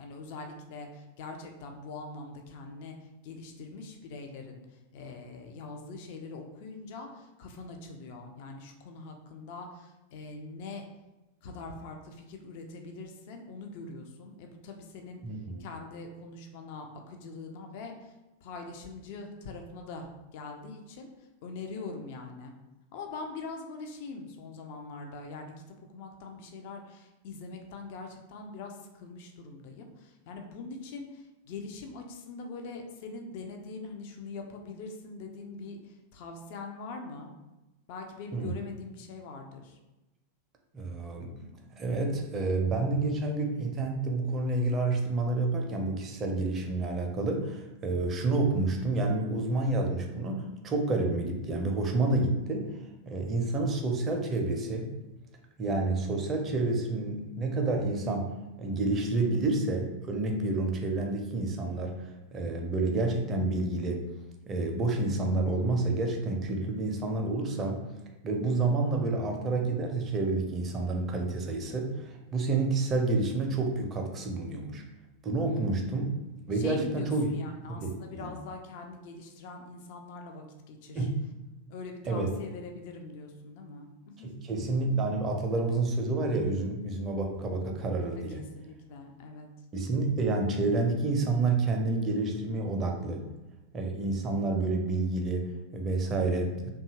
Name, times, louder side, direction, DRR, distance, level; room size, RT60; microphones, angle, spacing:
voice 1, 0.0-4.6 4.9-10.8 11.4-15.2 15.6-18.1 18.4-21.1 21.4-22.5 22.9-37.3 37.9-39.8 75.4-75.8 76.5-81.1 81.7-84.3 88.1-89.5, left 3 dB, 50° left, 4 dB, 0.4 m, -43 dB
voice 2, 15.2-15.6 38.3-38.5 40.7-41.3 41.7-52.7 53.1-54.9 55.6-58.3 58.6-62.0 62.3-64.0 64.5-67.8 68.2-74.8 75.2-76.1 76.5-77.3 77.7-78.3 80.9-81.2 82.1-82.3 84.2-88.4 89.7-93.3 93.7-96.7, right 2 dB, 25° right, 2 dB, 0.5 m, -29 dB
2.7 x 2.3 x 2.8 m, 1.0 s
figure-of-eight pair, 90°, 0 cm